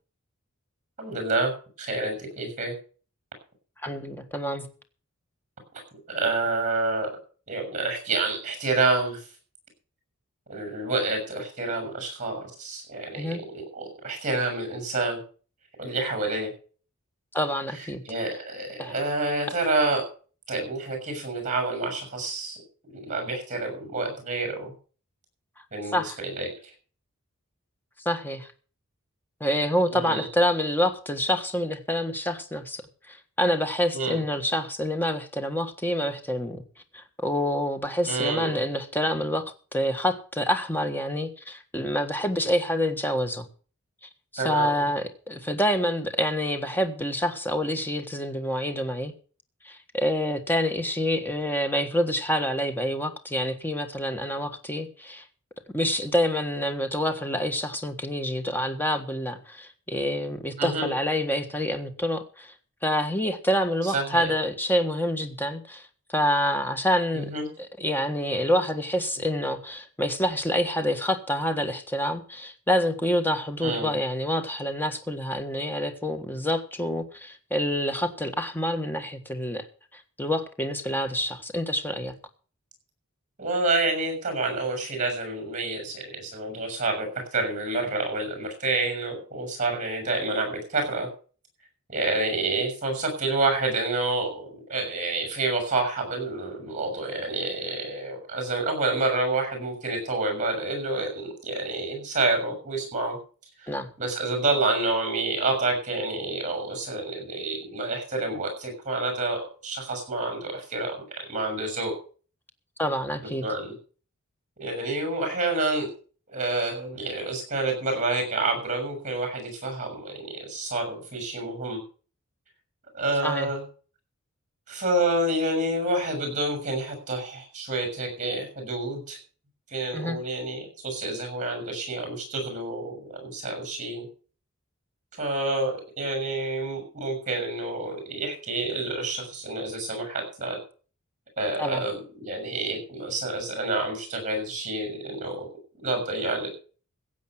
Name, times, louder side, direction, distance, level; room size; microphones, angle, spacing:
voice 1, 1.0-1.5 1.8-2.7 6.1-7.1 7.5-9.3 10.5-15.2 15.8-16.5 17.7-20.0 20.5-22.6 22.9-24.7 25.7-26.7 29.9-30.2 33.9-34.2 38.1-38.6 44.4-44.9 60.6-60.9 63.8-64.3 67.1-67.5 73.6-73.9 83.4-91.1 91.9-103.2 103.6-103.7 104.0-111.9 113.4-113.7 114.6-115.9 116.3-121.8 122.9-123.6 124.7-129.2 129.7-134.0 135.2-140.6 141.4-145.5 145.8-146.5, right 2 dB, 35° right, 6.6 m, -28 dB
voice 2, 3.8-4.7 13.2-13.4 17.3-18.0 18.8-18.9 25.9-26.1 28.0-28.5 29.4-32.8 33.1-36.6 36.9-43.5 44.3-49.1 49.6-55.2 55.7-62.5 62.8-65.8 66.1-67.2 67.8-79.6 79.9-82.1 103.7-103.9 112.8-113.4 123.2-123.5 129.9-130.2 141.6-141.8, equal, 10° left, 1.4 m, -27 dB
16.0 x 8.4 x 6.1 m
head